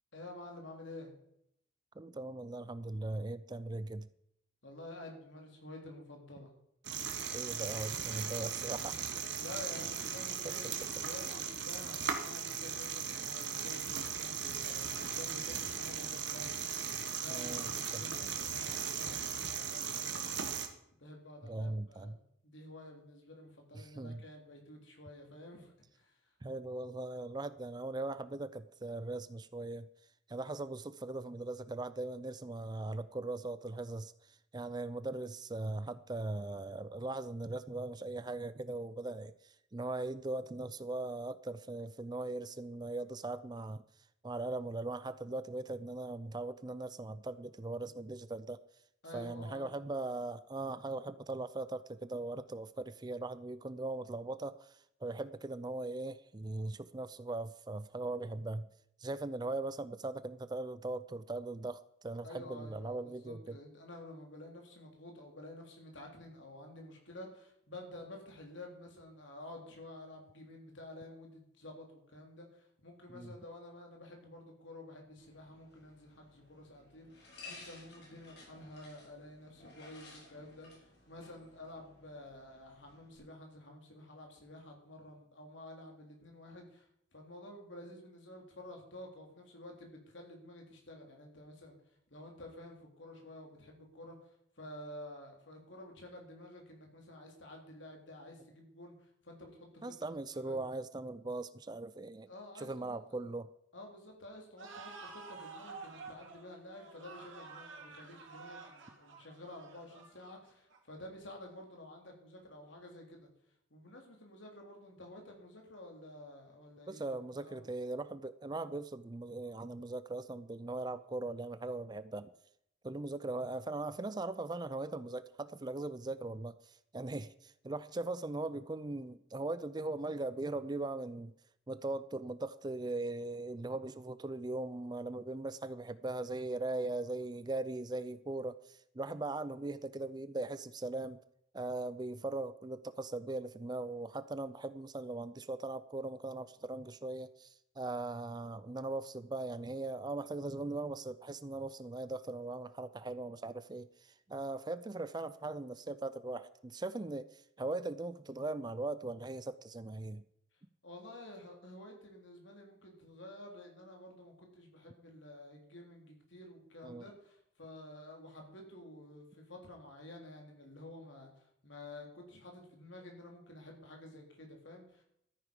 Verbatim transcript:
ايه يا معلم عامل ايه؟ كله تمام والله الحمد لله. ايه بتعمل ايه كده؟ والله قاعد بمارس هوايتي المفضلة. ايه بقى هو المتابع السباحة؟ لا يا عم بمارس هواية هواية الفرجان على السباحة وكده والسباحة والسيرفنج والكلام ده كله عشان الجو دلوقتي في حر وبتاع. لا آه، الواحد طب بيحب يستمتع بالسباحة وكده. بحب اقعد جامد ألعب. ده. دي هواية بالنسبة لي مفضلة إن أنا كائن بيتوتي شوية فاهم؟ حلو والله. الواحد يعني أول هواية حبيتها كانت الرسم شوية. يعني ده حصل بالصدفة كده في المدرسة، كان الواحد دايما يرسم على على الكراسة وقت الحصص. يعني المدرس آه، حتى لاحظ إن الرسم بقى مش أي حاجة كده، وبدأ إن هو يدي وقت لنفسه بقى أكتر في, في إن هو يرسم، يقضي ساعات مع مع القلم والألوان. حتى دلوقتي بقيت إن أنا متعود إن أنا أرسم على التابلت اللي هو الرسم الديجيتال ده. أيوة فيعني حاجة أه. بحب آه حاجة بحب أطلع فيها طاقتي كده وأرتب أفكاري فيها. الواحد بيكون دماغه متلخبطة، فبيحب كده إن هو إيه يشوف نفسه بقى في في حاجة هو بيحبها. أنت شايف إن الهواية مثلا بتساعدك إن أنت تقلل التوتر، تقلل الضغط؟ أنا بتحب ايوه ايوه الألعاب الفيديو بالظبط، كده. انا لما بلاقي نفسي مضغوط او بلاقي نفسي متعكنن او عندي مشكله، ببدا بفتح اللاب مثلا اقعد شويه العب جيمين بتاع الاقي مودي اتظبط والكلام ده. ممكن مثلا مم. لو انا انا بحب برضو الكوره وبحب السباحه، ممكن انزل حجز كوره ساعتين، انسى الهموم الدنيا بحالها الاقي نفسي كويس والكلام ده. مثلا العب آه، حمام سباحه، انزل حمام سباحه العب سباحه اتمرن او ما العب الاتنين واحد. فالموضوع بيبقى لذيذ بالنسبه لي، بتفرغ طاقه وفي نفس الوقت بتخلي دماغي تشتغل. يعني انت مثلا لو انت فاهم في الكوره شويه وبتحب الكوره، ف... فالكوره بتشغل دماغك انك مثلا عايز تعدي اللاعب ده، عايز تجيب جون، فانت بتحط عايز خطه في تعمل دماغك. سرور، عايز تعمل باص، مش عارف إيه، اه تشوف عايز الملعب تحط. كله. اه بالظبط، عايز تقعد تحط خطه في دماغك انك تعدي بيها اللاعب، فده بيشغل دماغك وبيخليك دماغك شغاله على اربعة وعشرين ساعه. فده بيساعدك برضو لو عندك مذاكره او حاجه زي كده. وبمناسبه المذاكره برضو، انت هوايتك مذاكره ولا ولا بس ايه ولا؟ مذاكرة ايه؟ الواحد بي... الواحد بيفصل بالم- عن المذاكرة أصلا بإن هو يلعب كورة ولا يعمل حاجة هو بيحبها. كل مذاكرة هو... فعلا في ناس أعرفها فعلا هوايتها المذاكرة، حتى في الأجازة بتذاكر والله. يعني الواحد شايف أصلا إن هو بيكون هوايته دي هو ملجأ بيهرب ليه بقى من من التوتر، من الضغط اللي هو بيشوفه طول اليوم. لما بيمارس حاجة بيحبها زي قراية، زي جري، زي كورة، الواحد بقى عقله بيهدى كده، بيبدأ يحس بسلام. آه بيفرغ كل الطاقة السلبية اللي في دماغه. وحتى أنا بحب مثلا لو ما عنديش وقت ألعب كورة ممكن ألعب شطرنج شوية. آه إن أنا بفصل بقى. يعني هي أه محتاجة تشغيل دماغ، بس بحس إن أنا بفصل من أي ضغط لما بعمل حركة حلوة ومش عارف إيه. آه فهي بتفرق فعلا في الحالة النفسية بتاعت الواحد. أنت شايف إن هوايتك دي ممكن تتغير مع الوقت ولا هي ثابتة زي ما هي؟ والله ه- هوايتي بالنسبة لي ممكن تتغير، لأن أنا برضو ما كنتش بحب ال- الجيمنج كتير والكلام ده. مم. ف وحبيته في فترة معينة، يعني من اللي هو ما ما كنتش حاطط في دماغي إن أنا ممكن أحب حاجة زي كده فاهم.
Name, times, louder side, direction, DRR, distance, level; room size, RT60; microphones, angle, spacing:
voice 1, 0.1-1.1 4.6-6.5 9.4-20.2 21.0-26.3 49.0-49.7 62.2-86.9 87.1-91.7 92.1-99.9 100.3-100.6 102.3-103.0 103.7-113.3 113.7-117.7 160.8-175.0, left 1 dB, 70° left, 1 dB, 3.3 m, -51 dB
voice 2, 2.0-4.1 7.3-9.1 10.4-11.4 17.3-17.7 17.9-18.0 21.4-22.2 23.7-24.2 26.4-29.9 30.3-34.1 34.5-43.8 44.2-48.6 49.1-58.7 59.0-63.6 73.1-73.3 99.8-102.3 102.6-103.5 116.9-122.3 122.8-131.3 131.7-141.2 141.5-160.2 166.8-167.1, right 2 dB, 20° right, 15 dB, 0.4 m, -40 dB
sound 1, 6.8-20.7, right 7 dB, 65° right, 1.6 m, -38 dB
sound 2, 75.2-83.2, left 3 dB, 55° left, 4.1 m, -56 dB
sound 3, 104.6-111.0, right 4 dB, 80° right, 2.6 m, -50 dB
13.0 x 9.8 x 5.2 m, 0.74 s
head